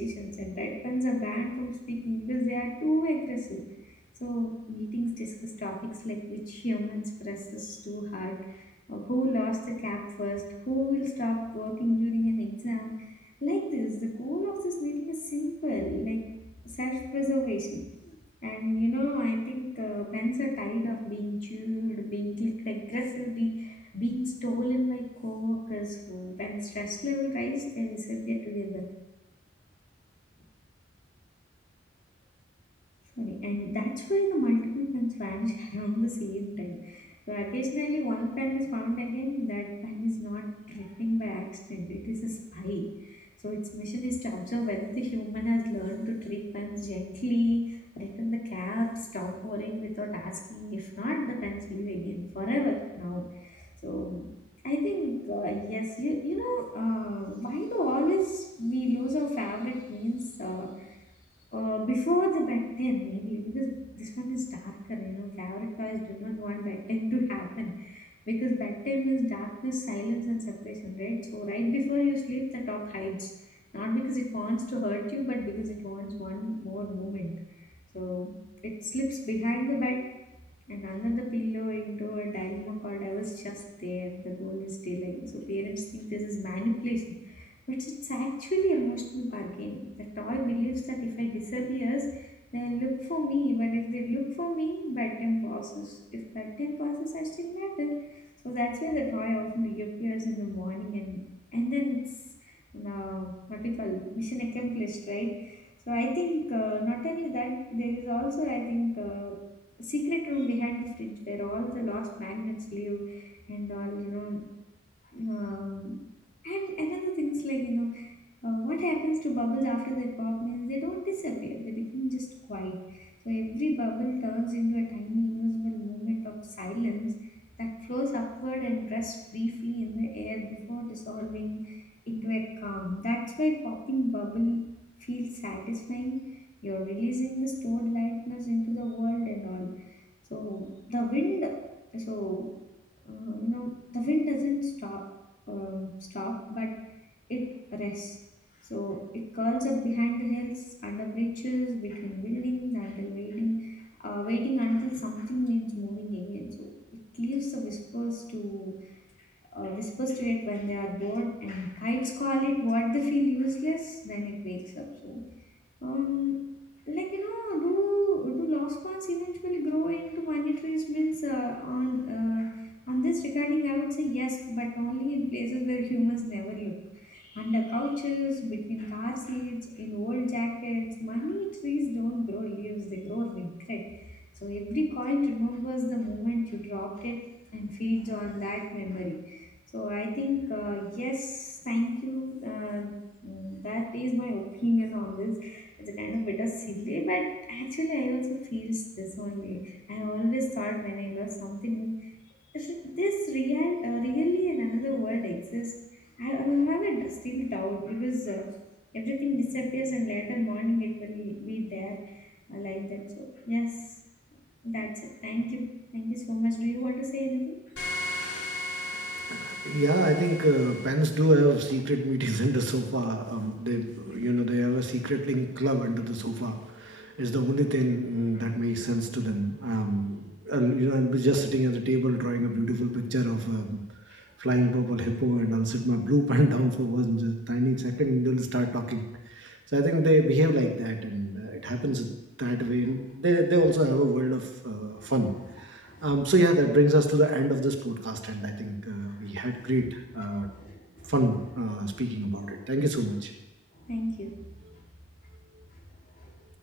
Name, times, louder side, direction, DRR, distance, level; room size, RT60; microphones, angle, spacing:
voice 1, 0.0-3.6 4.2-13.0 13.4-16.2 16.8-18.2 18.4-28.8 33.2-54.3 54.6-60.7 61.5-73.3 73.7-77.3 77.9-78.3 78.6-80.1 80.7-92.3 92.5-97.9 98.4-101.2 101.5-102.0 102.7-109.4 109.8-114.4 115.1-116.0 116.4-118.1 118.4-127.1 127.6-131.8 132.1-134.6 135.1-136.2 136.6-139.7 140.3-141.5 141.9-142.5 143.0-145.0 145.5-146.7 147.3-148.2 148.7-153.6 154.0-156.7 157.2-158.7 159.5-165.2 165.8-166.4 166.9-172.5 172.9-176.7 177.0-183.8 184.1-187.2 187.5-189.4 189.7-192.9 193.2-201.9 202.5-205.7 206.2-208.4 208.9-213.7 214.6-214.9 215.2-215.6 215.9-217.6 234.1-234.2 242.8-242.9 244.9-245.1 245.8-246.1 249.0-249.3 249.6-249.7 250.2-251.1 251.9-252.1 252.5-252.7 253.7-254.3 256.2-256.3, equal, 45° left, 0 dB, 2.7 m, -31 dB
sound 1, 217.8-220.8, left 1 dB, 75° left, 3.2 m, -35 dB
voice 2, 219.3-233.8 234.4-239.0 239.4-245.3 245.6-250.5 251.1-253.3, right 1 dB, 85° right, 4 dB, 1.7 m, -26 dB
13.0 x 7.8 x 6.9 m, 0.98 s
head